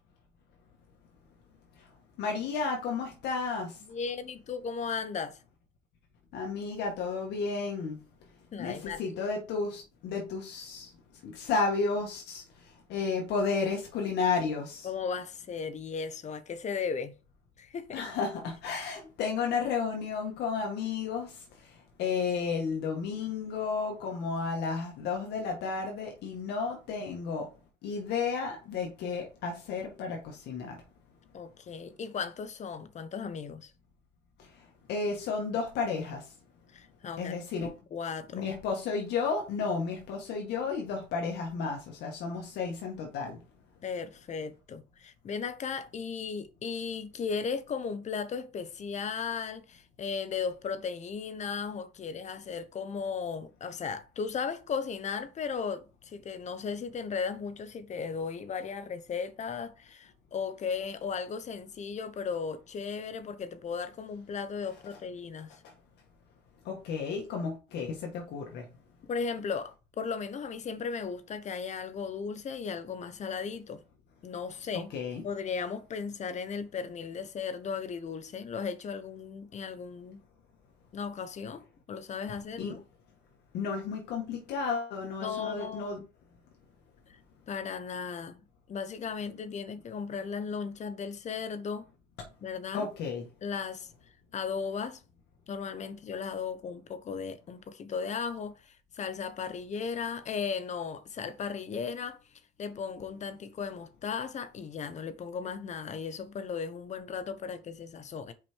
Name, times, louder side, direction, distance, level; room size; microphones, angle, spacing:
voice 1, 2.2-3.8 6.3-8.0 8.6-10.9 11.2-12.4 12.9-14.9 17.9-21.7 22.0-27.5 27.8-30.8 34.9-36.3 37.2-37.7 38.3-43.4 66.7-68.6 74.9-75.2 82.6-82.7 83.5-86.0 92.7-93.2, left 5 dB, 80° left, 2.0 m, -32 dB
voice 2, 3.8-5.4 8.5-9.0 14.8-17.2 17.6-18.1 31.3-33.7 36.7-38.5 43.8-65.6 69.0-73.8 74.2-74.9 75.2-80.2 80.9-82.8 85.2-85.9 87.1-87.2 87.5-91.9 92.4-92.9 93.4-93.9 94.3-95.0 95.5-102.2 102.6-108.3, left 6 dB, 45° left, 1.0 m, -36 dB
6.0 x 5.1 x 4.7 m
cardioid pair, 110°, 17 cm